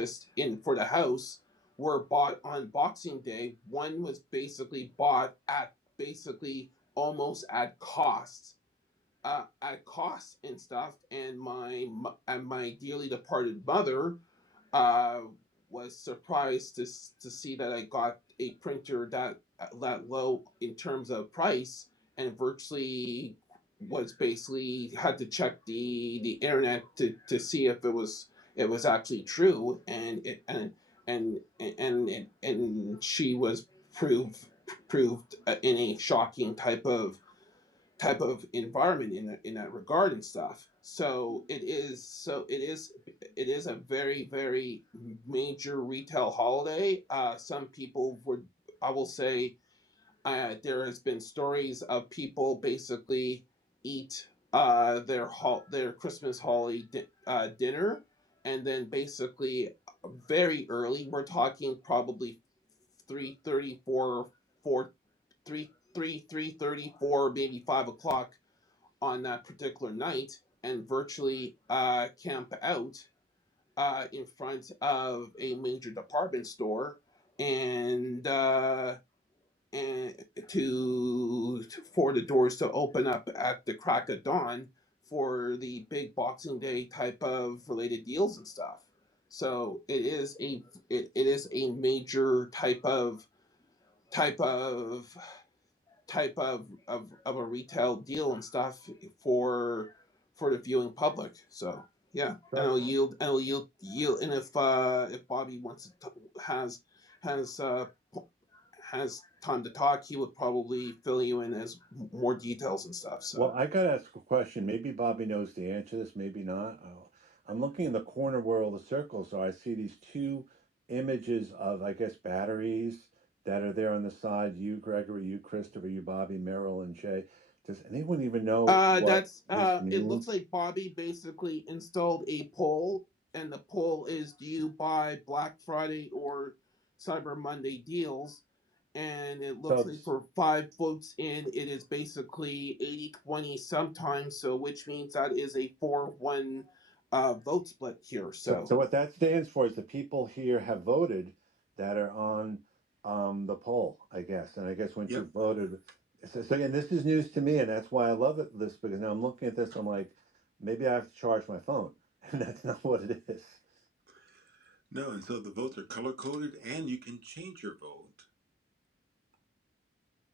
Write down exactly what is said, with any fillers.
in for the house were bought on Boxing Day. One was basically bought at basically almost at cost, uh, at cost and stuff. And my and my dearly departed mother uh, was surprised to to see that I got a printer that that low in terms of price, and virtually was basically had to check the the internet to, to see if it was it was actually true, and it and and and and, and she was proved proved in a shocking type of type of environment in in that regard and stuff. So it is so it is it is a very very major retail holiday. Uh, some people would, I will say, uh, there has been stories of people basically eat uh, their ho- their Christmas holiday di- uh, dinner, and then basically very early, we're talking probably three thirty, four, four, three, three, three thirty, four, maybe five o'clock on that particular night, and virtually uh, camp out uh, in front of a major department store, and uh, and to, to for the doors to open up at the crack of dawn for the big Boxing Day type of related deals and stuff. So it is a it, it is a major type of type of type of, of, of a retail deal and stuff for for the viewing public. So yeah, and I'll yield and I'll yield yield and if uh, if Bobby wants to t- has has uh, has time to talk, he would probably fill you in as more details and stuff. So Well, I gotta ask a question. Maybe Bobby knows the answer to this, maybe not. Uh, I'm looking in the corner where all the circles are. I see these two images of, I guess, batteries that are there on the side. You, Gregory, you, Christopher, you, Bobby, Merrill, and Shay. Does anyone even know uh, what that's uh, this it looks means? like Bobby basically installed a poll, and the poll is: do you buy Black Friday or Cyber Monday deals? And it looks So like it's for five votes in, it is basically eighty twenty sometimes, so which means that is a four one uh, vote split here. so so So what that stands for is the people here have voted that are on um the poll, I guess. And I guess once Yep. you've voted, so, so again, this is news to me, and that's why I love it. This because now I'm looking at this, I'm like, maybe I have to charge my phone, and that's not what it is. No, and so the votes are color coded, and you can change your vote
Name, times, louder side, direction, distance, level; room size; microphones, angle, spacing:
voice 1, 0.0-1.4 1.8-5.7 6.0-6.7 7.0-8.4 9.2-14.2 14.7-15.4 15.7-21.8 22.2-23.3 23.8-28.2 28.6-30.7 31.1-33.6 33.9-37.2 38.0-40.6 40.8-42.9 43.4-48.5 48.8-49.5 50.2-53.4 53.8-54.3 54.5-58.0 58.4-59.7 60.0-62.3 63.1-64.3 64.6-64.9 65.5-65.7 65.9-68.3 69.0-70.4 70.6-73.0 73.8-77.0 77.4-79.0 79.7-84.7 85.1-88.8 89.3-90.6 90.9-93.2 94.1-95.4 96.1-99.9 100.4-101.9 102.1-106.8 107.2-108.2 108.8-113.5 128.7-129.2 129.5-133.0 133.3-136.5 137.0-138.4 138.9-146.6 147.1-148.7, left 1 dB, 20° left, 0.5 m, -32 dB
voice 2, 113.4-120.5 120.9-123.1 123.5-129.2 129.5-130.3 139.7-140.1 148.4-151.3 151.8-152.6 153.0-155.8 156.2-160.1 160.6-161.9 162.2-163.6, right 3 dB, 40° right, 0.3 m, -32 dB
voice 3, 164.1-168.1, right 1 dB, 55° right, 0.8 m, -39 dB
5.7 x 2.3 x 2.8 m
head